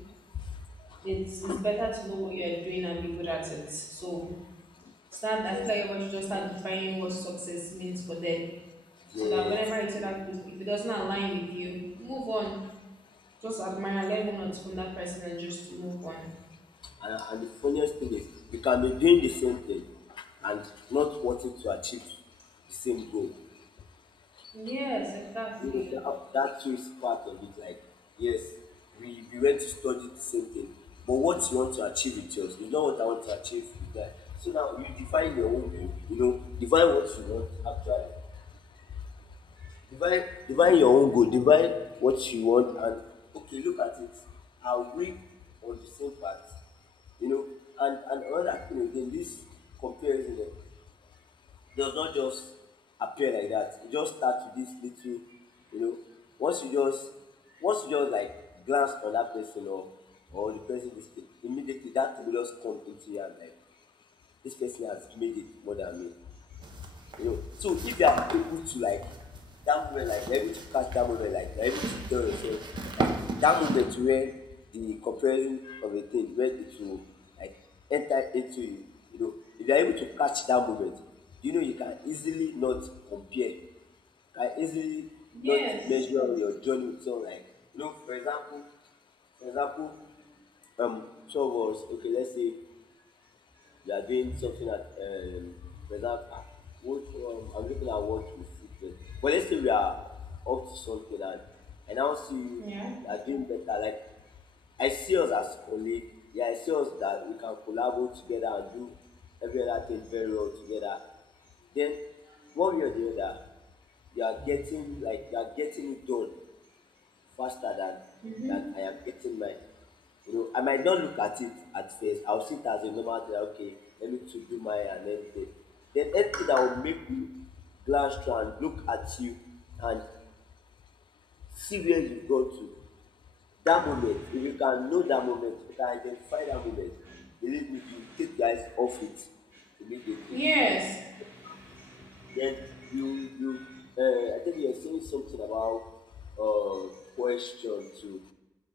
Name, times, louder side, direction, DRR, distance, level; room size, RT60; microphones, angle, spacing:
voice 1, 1.0-4.3 5.2-8.5 9.2-12.6 13.4-16.3 24.5-25.9 40.6-40.9 85.3-85.8 99.1-99.2 102.6-102.9 114.4-114.5 118.2-118.6 134.3-134.5 136.4-136.6 137.0-137.2 137.7-138.3 139.5-139.6 140.0-143.8, right 1 dB, 25° right, -3 dB, 1.9 m, -34 dB
voice 2, 9.1-9.6 17.0-18.2 18.5-19.8 20.2-22.0 22.8-23.3 25.6-27.8 28.2-28.5 29.0-30.7 31.1-33.6 33.9-34.1 34.4-38.1 39.9-43.0 43.3-44.1 44.6-45.1 45.6-46.4 47.2-47.4 47.8-49.3 49.8-50.5 51.8-52.4 53.0-55.2 55.7-56.0 56.4-57.1 57.6-58.3 58.7-59.9 60.3-61.0 61.4-63.5 64.6-66.1 67.2-69.0 69.7-72.6 73.0-73.1 73.4-74.4 74.7-77.0 77.4-77.5 77.9-78.8 79.1-79.3 79.6-80.9 81.4-83.6 84.3-85.1 85.4-87.4 87.7-88.6 89.4-90.0 90.8-91.0 91.3-92.6 93.9-95.5 95.9-96.4 96.8-98.4 98.8-98.9 99.2-100.0 100.5-101.4 101.9-102.6 103.0-104.0 104.8-106.0 106.3-108.9 109.4-111.0 111.8-112.0 112.6-113.4 114.2-116.3 117.4-118.0 118.5-119.0 119.2-119.6 120.3-123.7 124.0-125.5 125.9-127.3 127.9-129.3 129.8-130.0 131.6-132.7 133.7-136.9 137.4-139.1 139.8-140.4 141.5-141.6 142.4-142.6 142.9-143.6 144.0-145.8 146.4-146.9 147.2-148.2, left 6 dB, 75° left, 11 dB, 0.4 m, -29 dB
sound 1, 66.6-73.8, right 3 dB, 70° right, 0.7 m, -36 dB
6.9 x 4.3 x 5.3 m, 1.1 s
wide cardioid pair, 160°, 8 cm